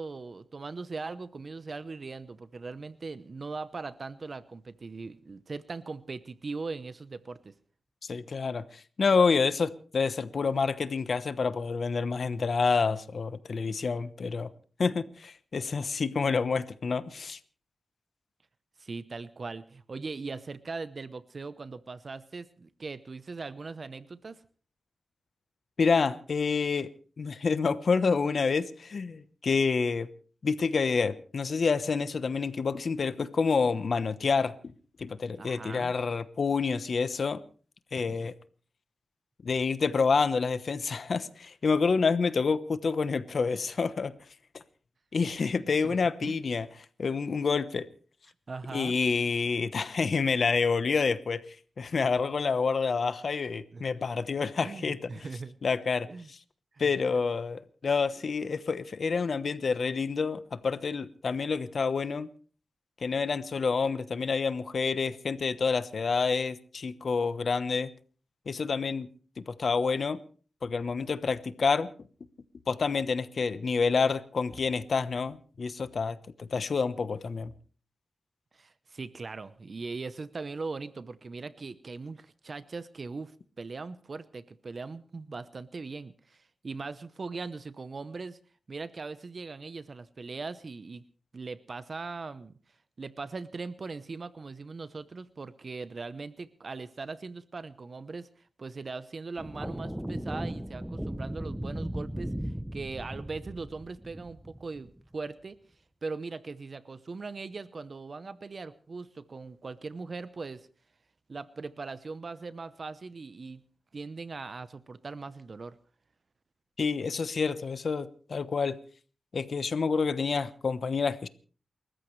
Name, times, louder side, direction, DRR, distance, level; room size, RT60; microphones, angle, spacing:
voice 1, 0.0-7.5 18.8-24.4 35.4-35.9 38.1-38.2 45.8-46.0 46.2-46.4 48.5-49.1 53.7-54.1 54.6-55.6 56.1-56.3 56.7-56.9 78.5-83.3 83.6-88.4 88.7-91.0 91.3-92.5 93.0-105.6 106.0-110.7 111.3-113.6 113.9-115.8, right 4 dB, 55° right, 14 dB, 0.8 m, -40 dB
voice 2, 8.1-14.5 14.8-17.4 25.8-26.9 27.2-30.1 30.4-34.5 35.0-37.4 37.9-38.3 39.4-44.1 45.1-46.7 47.0-47.9 48.7-51.4 51.8-55.0 55.6-56.4 56.8-62.3 63.0-67.9 68.5-69.1 69.4-70.2 70.6-71.9 72.7-77.5 116.8-118.8 119.3-121.3, left 5 dB, 65° left, 13 dB, 1.0 m, -28 dB
sound 1, 99.4-105.0, equal, 5° right, 0.7 m, -37 dB
29.0 x 14.0 x 3.3 m, 0.41 s
cardioid pair, 75°, 0 cm